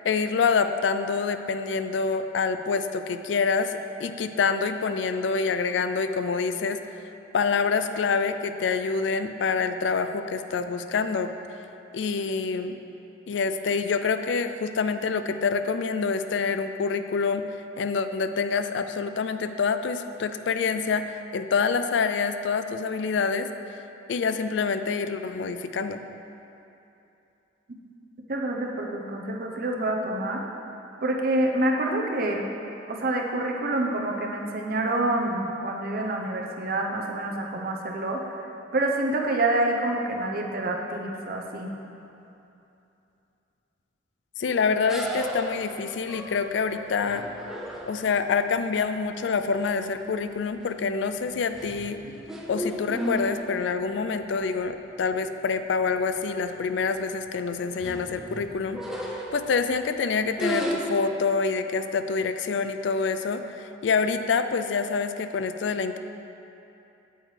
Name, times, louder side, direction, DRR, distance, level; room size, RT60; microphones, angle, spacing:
voice 1, 0.0-7.0 7.3-11.3 11.9-12.8 13.3-17.4 17.8-23.5 24.1-26.0 44.4-47.2 47.9-52.0 52.5-59.1 59.3-66.0, left 5 dB, 70° left, 9 dB, 0.4 m, -26 dB
voice 2, 28.3-30.4 31.0-32.4 32.9-38.2 38.7-41.7, right 2 dB, 50° right, 1 dB, 0.8 m, -27 dB
sound 1, 44.9-48.2 49.8-50.1 50.5-50.9 51.3-53.8 54.3-54.4 54.6-54.7 55.6-55.7 56.0-56.1 56.5-56.9 57.5-59.7 60.3-60.7, equal, 5° right, 0.7 m, -34 dB
8.7 x 7.9 x 3.2 m, 2.8 s
head